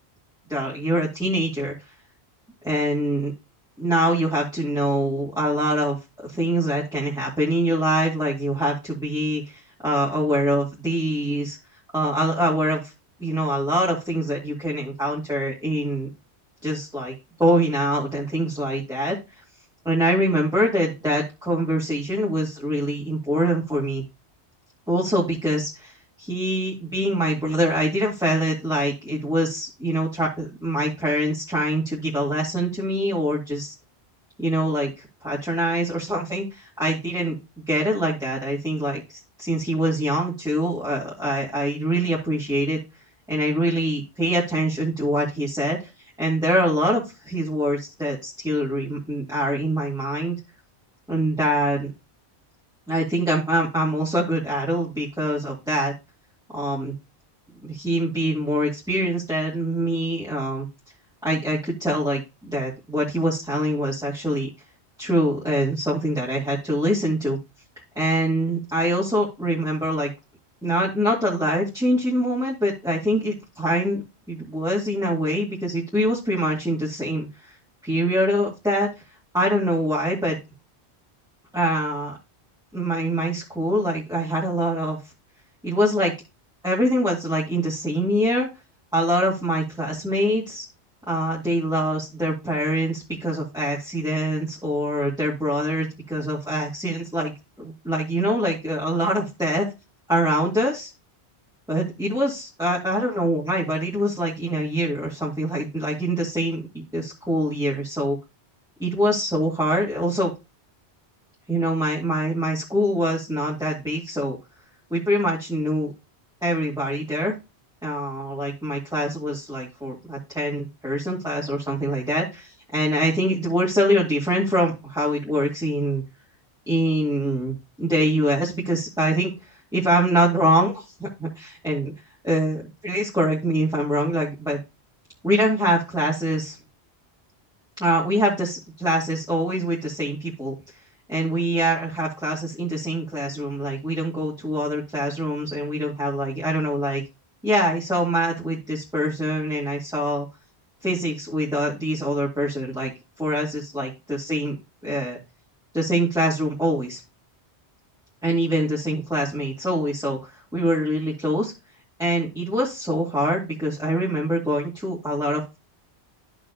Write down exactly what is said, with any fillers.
The, you're a teenager, and now you have to know a lot of things that can happen in your life. Like you have to be uh, aware of these, uh, a- aware of, you know, a lot of things that you can encounter in just like going out and things like that. And I remember that that conversation was really important for me, also because he being my brother, I didn't feel it like it was, you know, try, my parents trying to give a lesson to me, or just, you know, like patronize or something. I didn't get it like that. I think like since he was young too, uh, i i really appreciated, and I really pay attention to what he said. And there are a lot of his words that still re- are in my mind, and that I think I'm, I'm I'm also a good adult because of that. Um, him being more experienced than me, um, I I could tell like that what he was telling was actually true and something that I had to listen to. And I also remember like not not a life changing moment, but I think it kind it was in a way, because it, it was pretty much in the same period of that. I don't know why, but uh my my school, like I had a lot of, it was like everything was like in the same year. A lot of my classmates, uh they lost their parents because of accidents, or their brothers because of accidents, like like you know, like a a lot of death around us. But it was, I, I don't know why, but it was like in a year or something, like like in the same uh, school year. So it was so hard. Also, you know, my my my school was not that big, so we pretty much knew everybody there. Uh like my class was like for a ten person class or something like that. And I think it works a little different from how it works in in the US, because I think, if I'm not wrong, and uh, please correct me if I'm wrong, like, but we don't have classes, uh, we have this classes always with the same people, and we uh, have classes in the same classroom. Like we don't go to other classrooms, and we don't have like, I don't know, like, yeah, I saw math with this person, and I saw physics with uh, this other person. Like for us, it's like the same, uh, the same classroom always, and even the same classmates always. So we were really close, and it was so hard because I remember going to a lot of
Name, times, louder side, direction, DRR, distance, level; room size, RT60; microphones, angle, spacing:
voice 1, 0.5-1.7 2.6-3.3 3.8-6.0 6.2-11.6 11.9-12.9 13.2-16.1 16.6-17.1 17.4-19.2 19.9-24.0 24.9-33.7 34.4-37.4 37.7-42.8 43.3-45.9 46.2-50.4 51.1-51.9 52.9-55.9 56.5-56.9 57.6-60.7 61.2-64.5 65.0-67.4 68.0-70.1 70.6-74.0 74.3-77.6 77.8-78.9 79.3-80.4 81.5-82.2 82.7-85.0 85.6-86.1 86.6-88.5 88.9-90.6 91.1-97.3 97.6-99.7 100.1-100.9 101.7-108.2 108.8-110.3 111.5-114.4 114.9-115.9 116.4-117.3 117.8-126.0 126.7-129.3 129.7-131.9 132.2-134.6 135.2-136.6 137.8-140.5 141.1-147.0 147.4-150.3 150.8-152.9 153.2-154.5 154.8-155.2 155.7-157.0 158.2-161.5 162.0-165.6, equal, 5° right, -5 dB, 2.0 m, -24 dB
13.5 x 5.1 x 2.5 m, 0.27 s
omnidirectional pair, 1.1 m